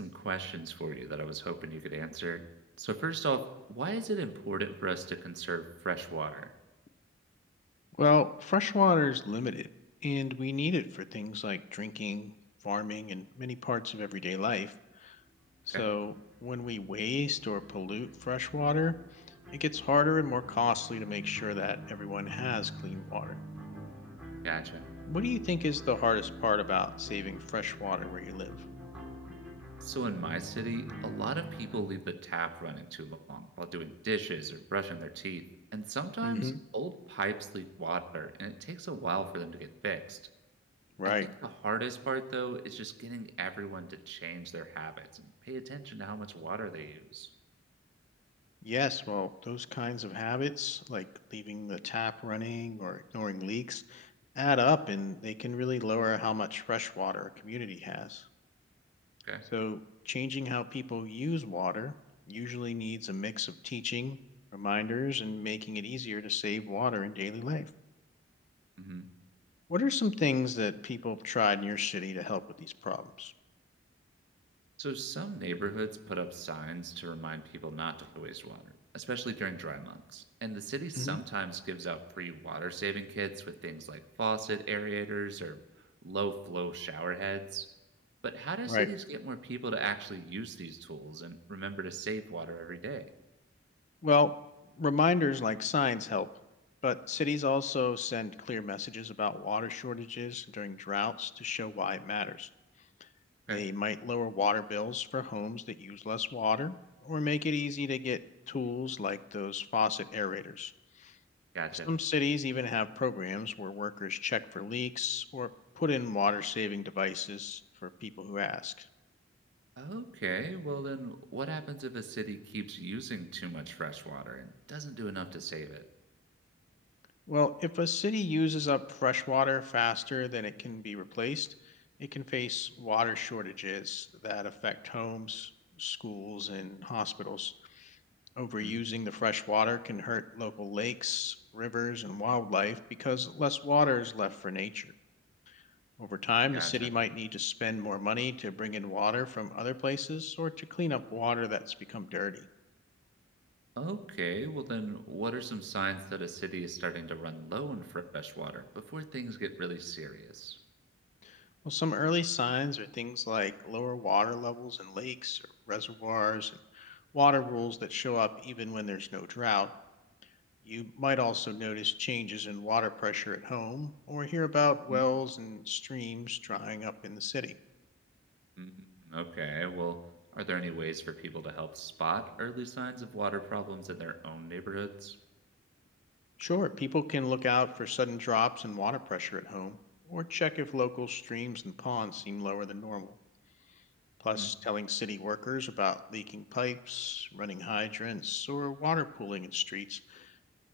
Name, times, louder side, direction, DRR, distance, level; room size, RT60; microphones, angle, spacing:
voice 1, 0.0-2.4 2.8-6.5 15.7-15.9 24.4-24.9 29.8-35.5 35.7-40.2 41.0-47.3 59.2-59.4 68.8-69.1 74.8-85.6 86.0-87.7 88.2-93.1 103.5-103.6 111.5-111.9 119.8-125.9 138.6-138.8 146.5-146.9 153.8-160.6 174.9-175.0 178.6-180.0 180.3-185.2 194.3-194.5, right 3 dB, 70° right, 10 dB, 0.8 m, -37 dB
voice 2, 8.0-9.7 10.0-12.3 12.6-14.7 15.0-15.2 15.7-16.1 16.4-18.9 19.5-23.4 25.1-28.6 36.2-36.6 41.0-41.3 48.6-51.1 51.3-54.1 54.4-58.3 59.5-59.8 60.1-61.9 62.3-64.2 64.5-67.7 69.7-73.3 81.0-81.2 88.7-88.9 94.0-94.3 94.8-96.3 96.8-102.5 103.5-108.2 108.5-110.7 111.0-111.1 111.9-115.5 115.8-118.9 127.3-131.5 132.0-135.5 135.8-138.0 138.4-144.9 145.5-145.6 146.0-152.5 161.2-165.4 165.7-169.7 170.7-177.5 186.4-189.8 190.1-193.1 194.2-200.5, left 5 dB, 40° left, 16 dB, 0.4 m, -32 dB
sound 1, 15.4-31.8, right 1 dB, 5° right, 2.4 m, -46 dB
12.5 x 6.0 x 8.6 m, 1.1 s
head